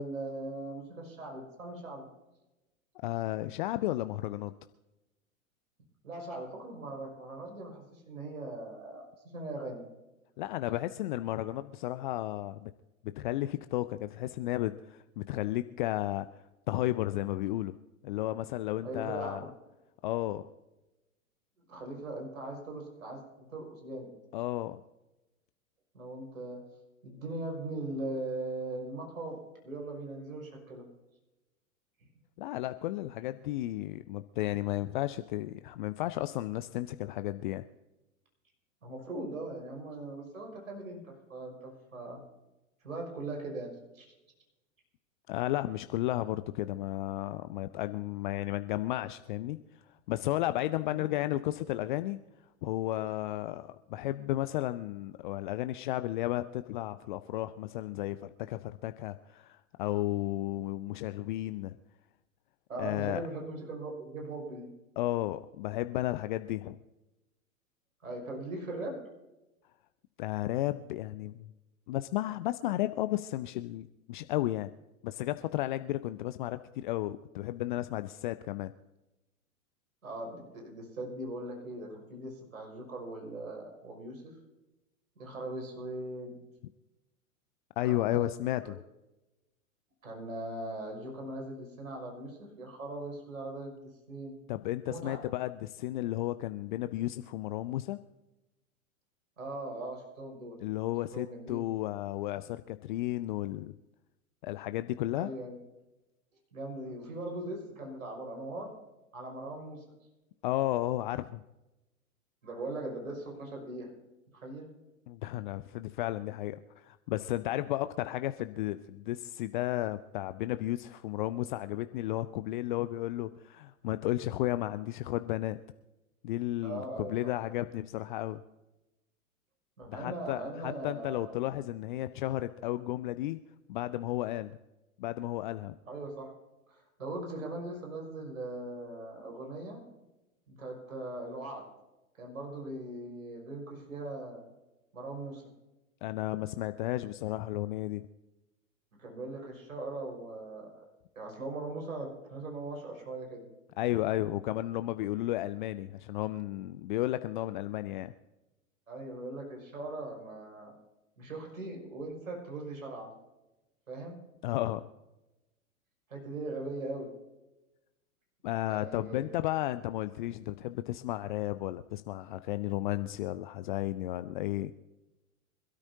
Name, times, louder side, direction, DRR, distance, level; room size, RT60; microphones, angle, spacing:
voice 1, 0.0-2.0 6.0-9.9 18.8-19.5 21.7-23.2 23.5-24.1 25.9-26.6 27.0-30.9 38.8-42.2 42.8-44.1 51.0-51.1 62.7-64.7 68.0-69.0 80.0-84.3 85.2-86.4 87.8-88.3 88.7-88.8 90.0-93.8 94.1-94.3 94.9-95.2 99.4-100.6 101.1-101.6 105.1-105.6 106.5-108.8 109.1-109.8 112.4-113.9 114.3-114.7 126.6-127.3 129.8-131.3 135.9-136.4 136.7-139.8 140.5-141.7 142.2-144.5 144.9-145.4 149.0-150.7 151.2-153.5 158.9-160.7 161.2-163.1 163.9-164.2 166.1-167.1 168.7-169.3, right 2 dB, 70° right, 0 dB, 5.8 m, -40 dB
voice 2, 3.0-4.5 10.4-12.7 13.2-17.8 18.0-19.4 20.0-20.5 24.3-24.8 32.4-37.7 45.3-49.6 50.1-52.2 52.6-61.8 62.8-63.2 65.0-66.8 70.2-71.5 71.9-74.7 75.0-78.7 87.8-88.8 94.5-98.0 100.6-103.7 104.4-105.3 110.4-111.4 115.1-125.6 126.2-128.4 129.9-133.4 133.7-134.6 135.0-135.7 146.0-148.0 153.8-158.1 164.4-164.8 168.4-174.7, left 15 dB, 35° left, 12 dB, 0.5 m, -33 dB
26.0 x 13.0 x 2.8 m, 1.0 s
figure-of-eight pair, 100°, 42 cm